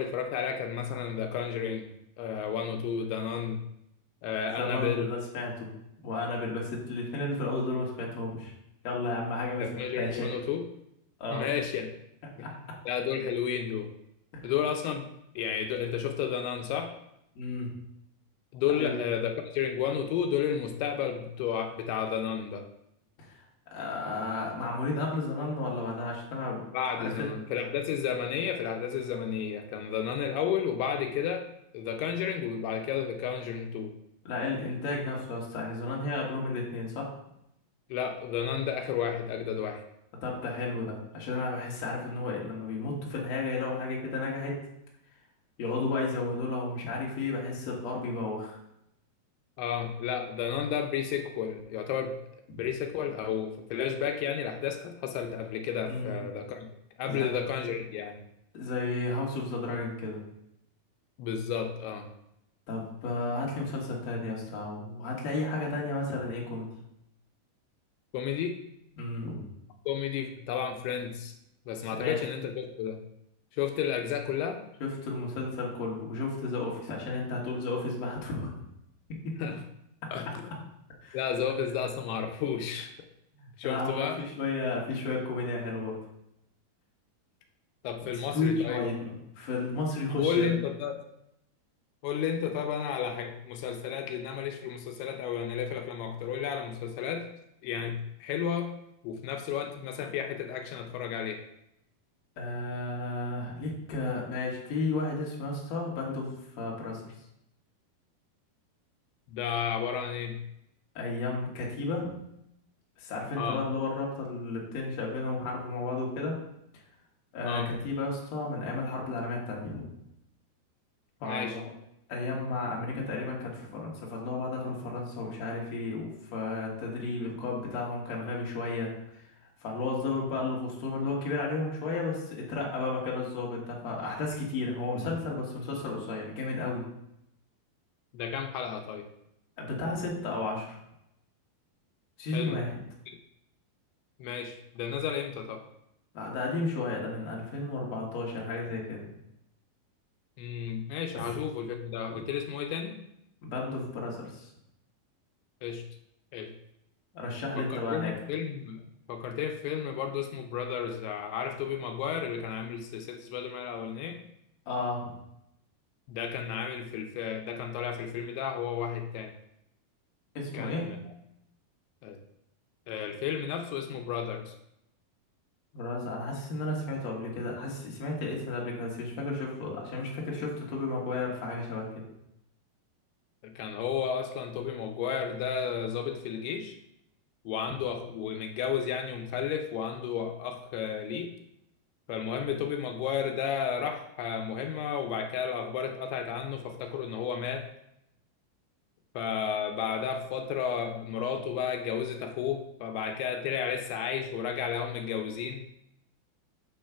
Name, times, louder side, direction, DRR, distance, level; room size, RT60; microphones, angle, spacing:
voice 1, 0.0-1.9 2.2-3.6 4.2-5.1 9.6-10.6 11.3-11.9 12.4-12.5 12.9-13.9 14.4-15.1 15.4-16.9 18.5-22.6 26.7-31.4 31.7-33.9 37.9-39.8 49.6-52.2 52.5-56.7 57.0-58.2 61.2-62.1 68.1-68.6 69.9-71.3 71.7-73.0 73.5-74.6 79.4-79.6 80.1-80.6 81.1-82.9 83.6-84.2 87.8-88.8 90.2-91.0 92.0-97.3 97.6-98.7 99.0-101.4 109.3-110.4 113.4-113.6 117.4-117.7 121.2-121.6 138.1-139.1 142.3-142.6 143.1-143.2 144.2-145.6 150.4-153.0 155.6-155.8 156.3-156.5 157.6-158.8 159.1-164.2 166.1-169.3 170.5-171.0 172.0-172.2 172.9-174.5 183.4-186.8 187.5-191.3 192.1-197.7 199.2-205.6, left 8 dB, 85° left, 5 dB, 2.6 m, -32 dB
voice 2, 4.6-5.7 6.0-8.5 8.8-10.3 11.2-11.5 12.4-12.5 14.3-14.5 17.4-17.7 18.8-19.0 23.2-23.3 23.7-26.6 27.0-27.3 34.3-37.1 40.2-44.5 45.6-48.6 55.9-56.2 57.0-57.3 58.5-60.2 62.7-66.7 69.0-69.5 71.9-72.2 74.8-78.6 79.2-79.3 81.0-81.2 83.4-84.1 84.4-86.0 88.2-90.5 102.4-107.0 111.0-112.1 113.0-116.4 117.3-119.9 121.2-121.7 122.1-128.9 129.6-136.9 139.6-140.8 142.2-142.8 146.1-149.1 151.1-151.2 152.1-152.2 153.4-154.5 157.1-158.1 164.7-165.1 170.4-170.9 175.7-182.0, left 3 dB, 60° left, -3 dB, 2.0 m, -33 dB
7.1 x 3.1 x 5.6 m, 0.80 s
omnidirectional pair, 4.6 m